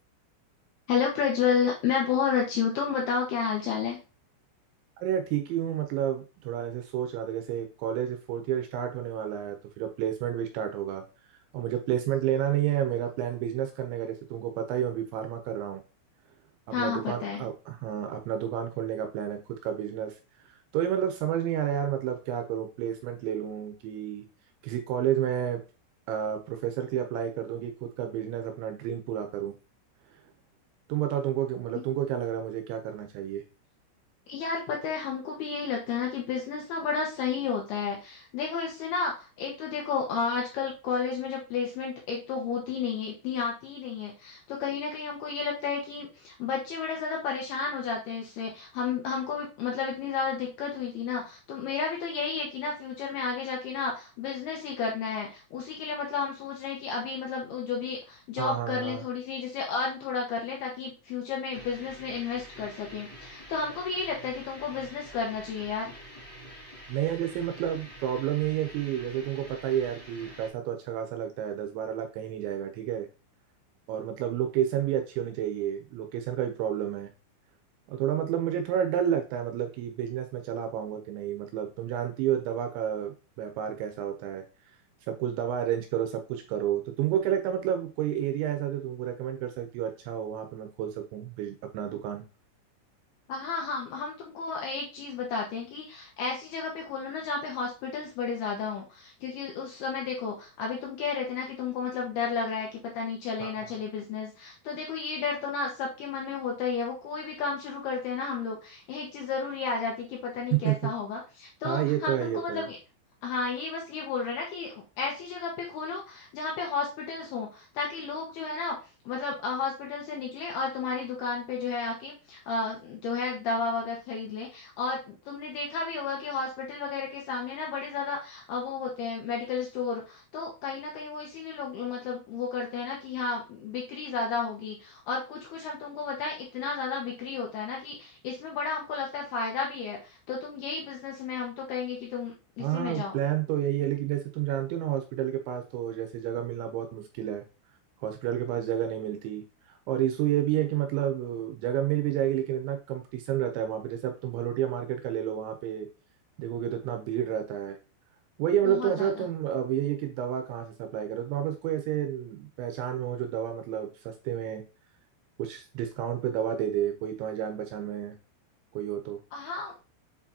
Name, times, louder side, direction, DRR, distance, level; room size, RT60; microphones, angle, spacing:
voice 1, 0.9-4.0 16.7-17.4 34.3-65.9 93.3-112.8 113.2-118.8 119.1-143.2 158.6-159.3 169.3-169.7, left 5 dB, 75° left, -1 dB, 2.4 m, -32 dB
voice 2, 5.0-11.0 11.5-15.8 16.7-20.2 20.7-24.2 24.6-25.6 26.1-29.6 30.1-30.2 30.9-33.4 58.4-59.0 66.9-73.1 73.9-77.1 77.9-84.4 85.1-92.2 103.4-103.5 110.5-110.7 111.6-112.7 142.6-147.4 148.0-155.9 156.4-157.8 158.4-164.6 165.4-168.2 168.7-169.2, right 10 dB, 80° right, 6 dB, 2.8 m, -30 dB
sound 1, 61.5-70.5, right 1 dB, 55° left, 0.3 m, -47 dB
7.5 x 4.9 x 2.8 m, 0.32 s
omnidirectional pair, 5.8 m